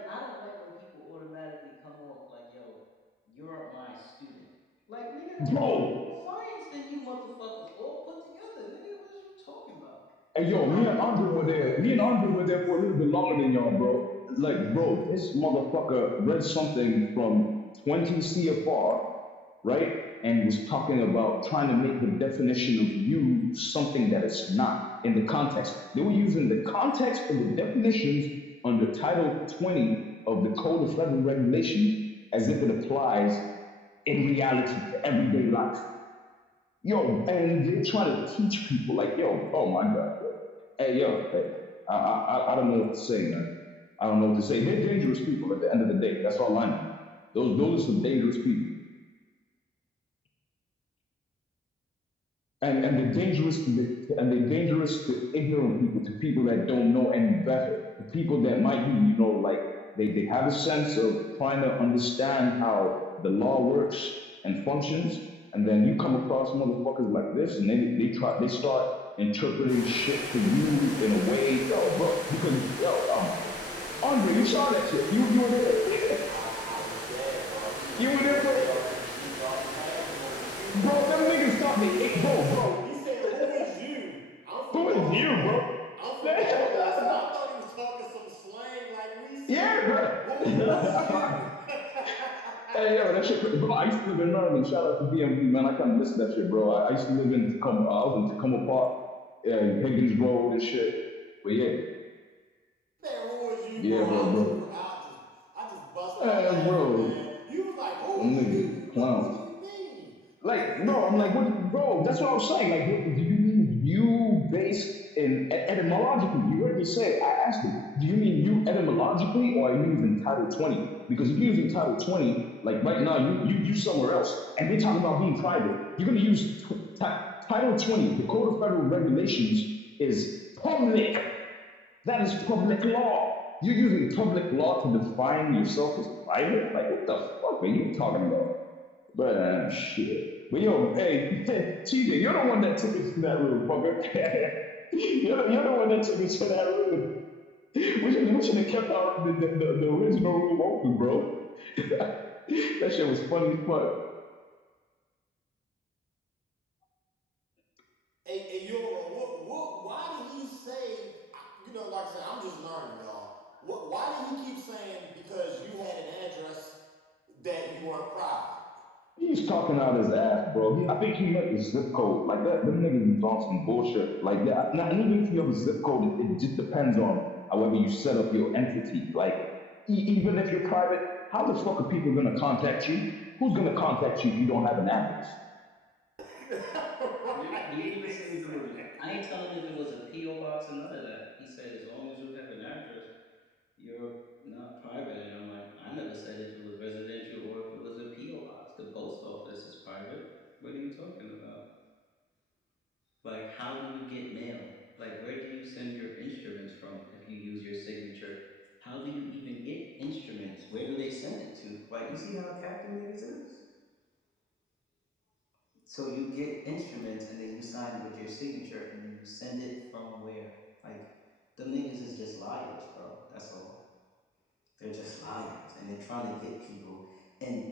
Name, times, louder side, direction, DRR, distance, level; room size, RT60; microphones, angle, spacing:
voice 1, 0.0-2.7 3.3-4.5 4.9-9.9 10.5-12.0 14.5-14.7 187.3-193.1 193.8-194.1 194.4-200.2 200.6-201.6 203.2-204.7 205.0-208.3 208.8-213.6 215.9-220.5 220.8-221.0 221.6-223.7 224.8-227.6, left 2 dB, 85° left, -5 dB, 0.8 m, -41 dB
voice 2, 5.4-6.0 10.3-14.0 14.3-17.4 17.9-19.0 19.6-20.0 20.2-28.3 28.6-29.3 29.6-30.0 30.3-31.9 32.3-33.4 34.1-35.7 36.8-40.4 40.8-41.5 41.9-43.5 44.0-46.8 47.3-48.7 52.6-57.8 58.1-59.6 60.0-64.1 64.4-65.2 65.5-68.9 69.2-73.5 74.0-76.2 78.0-78.7 80.7-82.8 83.2-83.5 84.7-85.7 86.2-87.2 89.5-91.4 92.1-92.2 92.7-98.9 99.4-100.9 101.4-101.8 103.8-104.5 106.2-107.1 108.2-109.3 110.4-114.9 115.2-120.8 121.1-122.4 122.6-127.2 127.5-129.7 130.0-130.3 130.6-131.2 132.1-133.3 133.6-138.5 139.1-140.2 140.5-144.5 144.9-147.1 147.7-151.2 151.6-152.1 152.5-153.9 169.2-177.2 177.5-179.4 179.9-181.0 181.3-183.0 183.4-185.3, left 3 dB, 30° left, 2 dB, 0.4 m, -26 dB
sound 1, 69.7-82.6, equal, 50° left, 1.2 m, -37 dB
voice 3, 76.1-81.5 81.9-85.6 86.0-89.8 90.3-93.3 103.0-105.3 105.5-110.1 110.5-111.3 158.3-163.3 163.6-166.7 167.3-168.6 186.2-188.1 188.5-189.2, right 2 dB, 55° right, -2 dB, 0.7 m, -36 dB
4.3 x 2.3 x 2.5 m, 1.4 s
wide cardioid pair, 95°, 18 cm